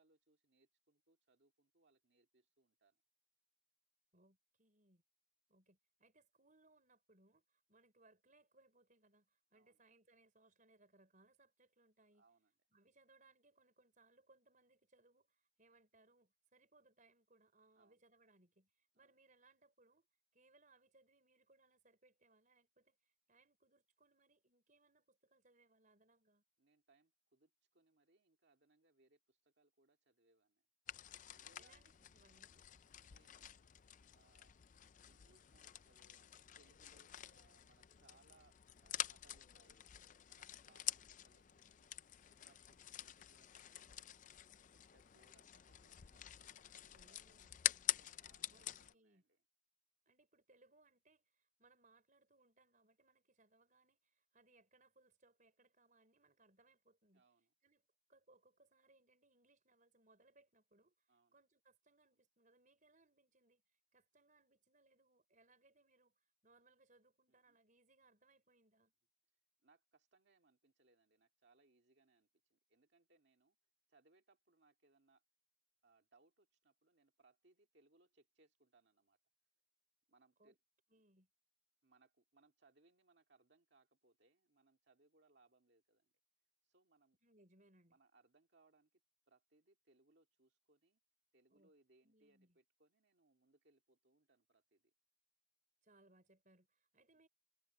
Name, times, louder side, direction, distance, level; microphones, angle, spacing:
voice 1, 0.0-3.0 9.5-9.8 12.1-12.5 17.8-18.0 18.9-19.1 26.6-30.6 31.0-31.8 33.0-33.7 34.1-34.5 35.1-39.9 40.2-41.8 42.2-44.2 44.7-47.4 47.9-49.4 57.1-57.5 61.1-61.3 67.3-67.6 69.6-73.6 73.9-75.2 75.8-79.2 80.1-80.6 81.8-86.1 86.6-87.2 87.9-89.0 89.3-91.0 91.3-94.9, right 3 dB, 55° right, 2.3 m, -74 dB
voice 2, 4.1-5.0 5.5-12.2 12.7-20.1 20.3-26.4 31.5-32.6 46.9-47.6 48.5-48.7 48.9-49.2 50.0-57.2 57.6-57.8 58.1-68.9 80.4-80.5 80.9-81.3 87.2-87.9 91.5-91.7 92.0-92.6 95.8-97.3, right 2 dB, 40° right, 4.8 m, -71 dB
sound 1, 30.9-48.9, left 12 dB, 40° left, 0.4 m, -47 dB
head